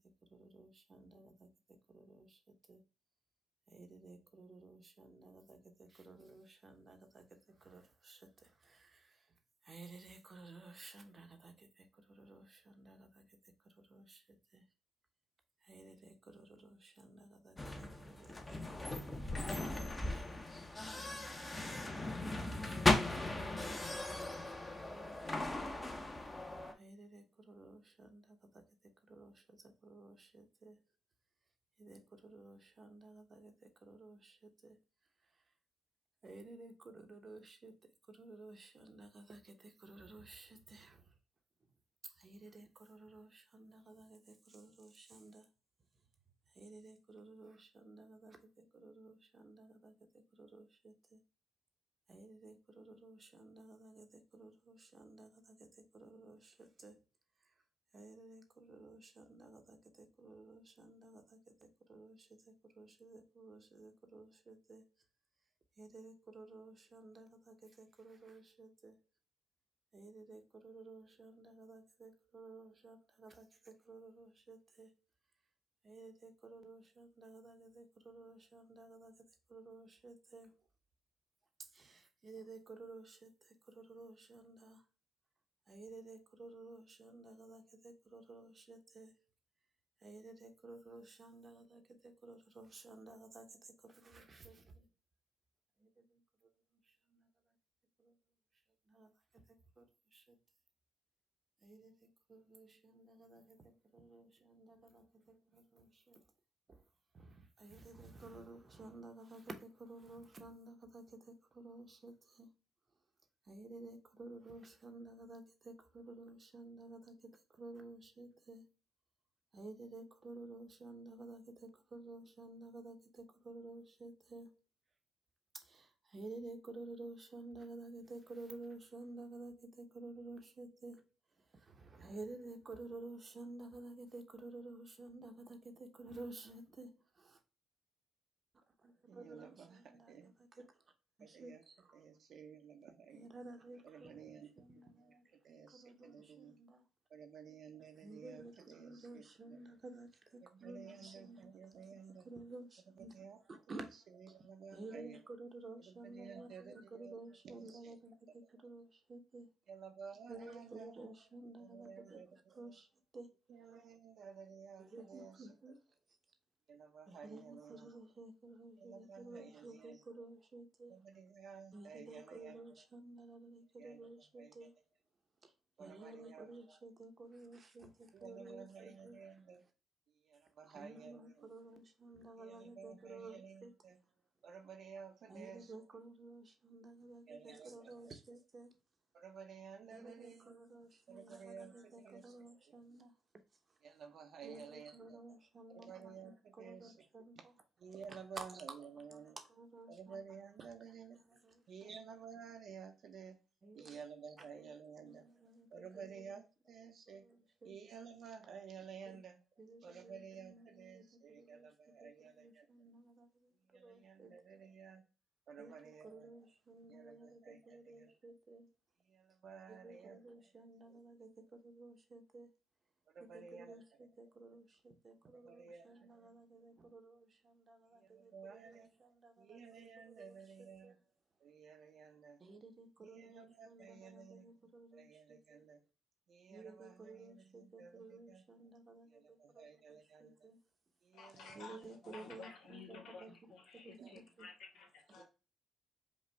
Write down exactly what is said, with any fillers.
kororo shanda kadakete kororo shete. Airere kororo shanda kadakete kororo shanda kadakete kororo shete. Airere kororo shanda kadakete kororo shanda kadakete kororo shete. Airere kororo shanda kadakete Airere kororo shanda kadakete kororo shete kororo shete. Airere kororo shanda kadakete kororo shete. Airere kororo shete kororo shanda kadakete kororo shete. Airere kororo shanda kadakete kororo shanda. Airere kororo shanda kadakete kororo shanda kadakete kororo shete. Airere kororo shanda kadakete kororo shanda kadakete kororo shete. Airere kororo shanda kadakete kororo shanda kadakete kororo shete kororo shete kororo shete kororo shete. Airere kororo shanda kadakete kororo shete. Airere kororo shanda kadakete kororo shanda kadakete kororo shete. Airere kororo shanda kadakete kororo shanda kadakete kororo shete. Airere kororo shete kororo shanda. Airere kororo shanda kadakete kororo shete. Airere kororo shanda kadakete kororo shanda kadakete kororo shete. Airere kororo shanda kadakete kororo shanda kadakete kororo shete. Airere kororo shanda kadakete kororo shanda kadakete kororo shete. Airere kororo shanda kadakete kororo shanda kadakete kororo shete. Airere kororo shanda kadakete kororo shanda kadakete kororo shete. Airere kororo shanda kadakete kororo shanda kadakete kororo shete. Airere kororo shanda kadakete kororo shanda kadakete kororo shete. Airere kororo shanda kadakete kororo shanda kadakete kororo shete. Kororo shanda kadakete shete. Airere kororo shanda kadakete kororo shanda. Airere kororo shanda kadakete kororo shanda kadakete kororo shanda. Airere kororo shanda kadakete kororo shanda kadakete kororo shete. Airere kororo shanda kadakete kororo shete. Airere kororo Airere kororo shete kororo shete kororo shete kororo shete. Airere kororo shanda kadakete kororo shete. Airere kororo shete kororo shete kororo shete. Airere kororo shanda kadakete kororo shete. Airere kororo shanda kadakete kororo shete. Airere kororo shanda kadakete kororo shanda. Airere kororo shanda kadakete kororo shanda. Airere kororo shanda kadakete kororo shanda. Airere kororo shanda kadakete kororo shete kororo shete. Airere shanda kadakete kororo shete kororo shanda kadakete kororo shete. Airere kororo shanda kadakete kororo shete. Airere kororo shanda kadakete kororo shete. Airere kororo shete kororo shete kororo shanda kadakete kororo shanda kadakete kororo shanda kadakete kororo shete. Airere kororo shanda kadakete kororo shete. Airere kororo shete kororo shanda kadakete kororo shete. Airere kororo shanda kadakete kororo shete.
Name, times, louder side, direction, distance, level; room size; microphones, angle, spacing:
voice 1, 0.3-2.4 2.7-2.8 3.7-9.2 9.6-13.3 13.8-14.2 14.5-14.6 15.6-19.2 19.7-20.6 21.6-24.6 24.8-25.8 26.8-28.7 29.1-30.8 31.8-34.8 36.2-37.7 38.1-41.0 42.2-45.4 46.6-51.2 52.1-57.0 57.9-64.8 65.8-69.0 69.9-74.9 75.8-79.1 79.5-80.5 81.7-84.8 85.7-89.1 90.0-93.6 93.8-94.8 96.0-96.1 97.1-97.2 98.0-98.1 98.9-99.4 99.8-100.4 101.6-106.2 106.7-106.8 107.1-112.5 113.5-118.7 119.5-124.5 125.6-131.0 131.5-137.4 138.8-140.2 140.6-140.7 141.2-142.0 143.1-146.8 148.0-151.5 152.2-153.9 154.3-154.4 154.7-159.5 160.3-162.9 163.1-163.3 163.7-163.8 164.8-165.8 167.1-171.0 171.7-174.7 175.8-179.2 180.6-183.4 183.6-183.7 185.3-188.7 189.9-193.1 194.4-197.4 198.1-198.6 199.1-200.2 201.4-202.0 203.6-204.0 204.6-204.7 205.0-206.4 207.1-207.7 209.1-209.2 209.6-211.7 212.0-213.5 213.8-214.6 215.6-218.7 219.7-222.5 223.2-229.9 230.2-230.4 230.8-231.0 232.4-235.6 236.5-240.6 241.5-243.3 243.7-244.5, right 2 dB, 40° right, 0.9 m, -54 dB
sound 1, 17.6-26.7, left 2 dB, 15° left, 0.9 m, -37 dB
voice 2, 139.1-140.3 141.2-141.6 141.9-143.3 143.8-144.6 144.9-145.1 145.4-146.6 147.1-149.6 150.4-152.2 153.0-153.4 153.7-155.2 155.8-157.2 157.4-157.9 159.7-160.9 161.6-162.3 162.6-162.8 163.5-165.5 166.7-167.9 168.8-170.0 170.9-172.6 173.8-174.0 174.3-174.6 175.8-176.5 178.1-179.6 180.1-181.5 182.4-184.0 184.4-185.7 187.3-187.9 189.1-190.5 191.1-192.4 192.6-192.7 193.8-195.2 195.7-197.0 197.8-199.4 199.9-201.2 201.7-203.4 203.7-205.2 205.7-207.2 207.6-209.4 209.8-212.7 213.7-215.0 215.5-216.3 216.9-218.1 219.1-220.2 220.9-221.0 223.1-223.8 225.3-225.9 226.1-226.3 228.0-228.9 229.4-231.0 231.4-232.4 233.0-234.5 234.9-235.8 236.3-238.4 239.0-240.3 241.0-242.0 244.0-244.2 245.2-245.3, right 6 dB, 65° right, 0.9 m, -54 dB
voice 3, 241.1-245.2, left 4 dB, 80° left, 1.6 m, -54 dB
5.3 x 2.4 x 3.4 m
cardioid pair, 90°, 0 cm